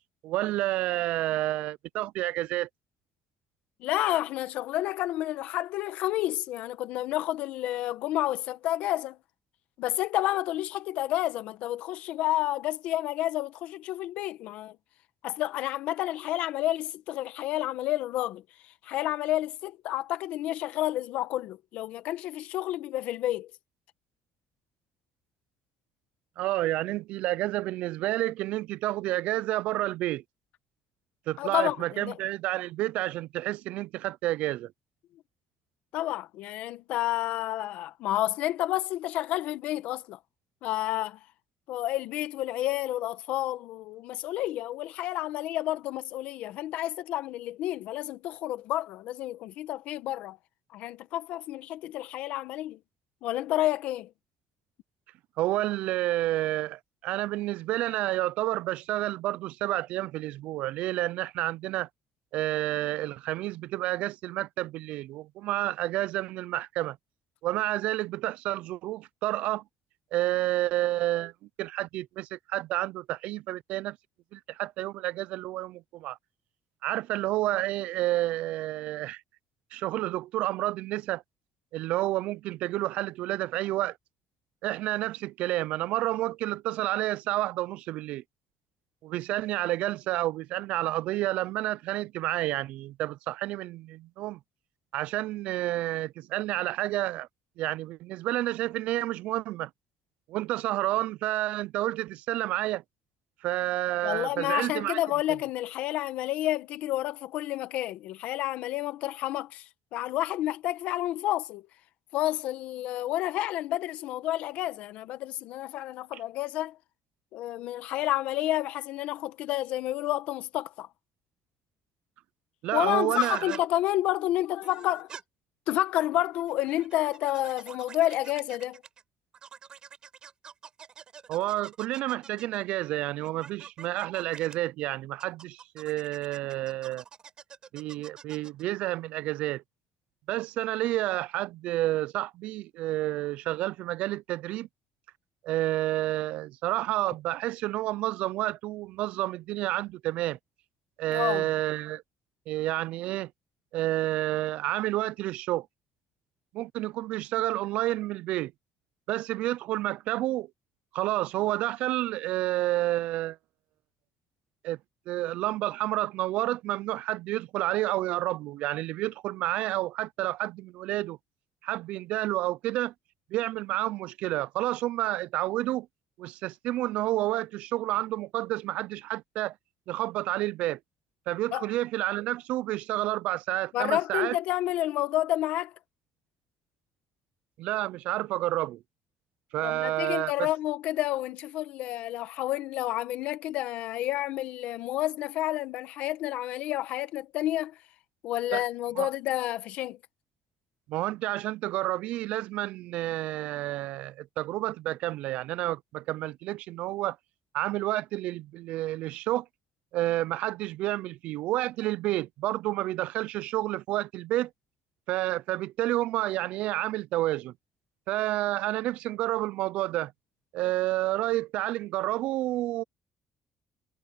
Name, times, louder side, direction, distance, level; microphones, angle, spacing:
voice 1, 0.2-2.7 26.4-30.2 31.3-34.7 55.4-61.9 62.3-67.0 67.4-69.6 70.1-71.3 71.6-74.0 74.3-76.2 76.8-79.2 79.7-81.2 81.7-83.9 84.6-88.2 89.0-94.4 94.9-97.3 97.6-99.7 100.3-102.8 103.4-105.0 122.6-123.6 131.3-137.0 137.7-139.6 140.3-144.7 145.4-150.4 151.0-152.0 152.5-153.3 153.7-155.7 156.5-158.5 159.1-160.5 160.9-163.4 164.6-164.8 165.1-171.2 171.6-172.9 173.3-175.9 176.2-179.5 179.9-180.8 181.3-184.4 187.6-188.8 189.5-190.5 198.5-198.6 199.0-199.1 200.9-207.2 207.5-209.5 209.9-214.5 215.1-217.5 218.1-220.1 220.5-222.8, right 16 dB, 85° right, 0.4 m, -30 dB
voice 2, 3.8-9.2 9.8-14.8 15.2-18.4 18.8-23.5 31.4-32.2 35.9-40.2 40.6-41.2 41.7-50.4 50.7-52.8 53.2-54.1 104.0-111.7 112.1-116.8 117.3-120.9 122.7-125.1 125.7-128.8 151.1-151.5 181.5-181.6 183.7-185.7 189.6-197.8 198.2-200.0, left 14 dB, 85° left, 1.4 m, -30 dB
sound 1, 123.1-123.6 124.6-125.2 126.2-129.0 129.3-132.6 133.2-134.6 135.2-138.7, right 7 dB, 40° right, 6.3 m, -47 dB
cardioid pair, 120°, 2 cm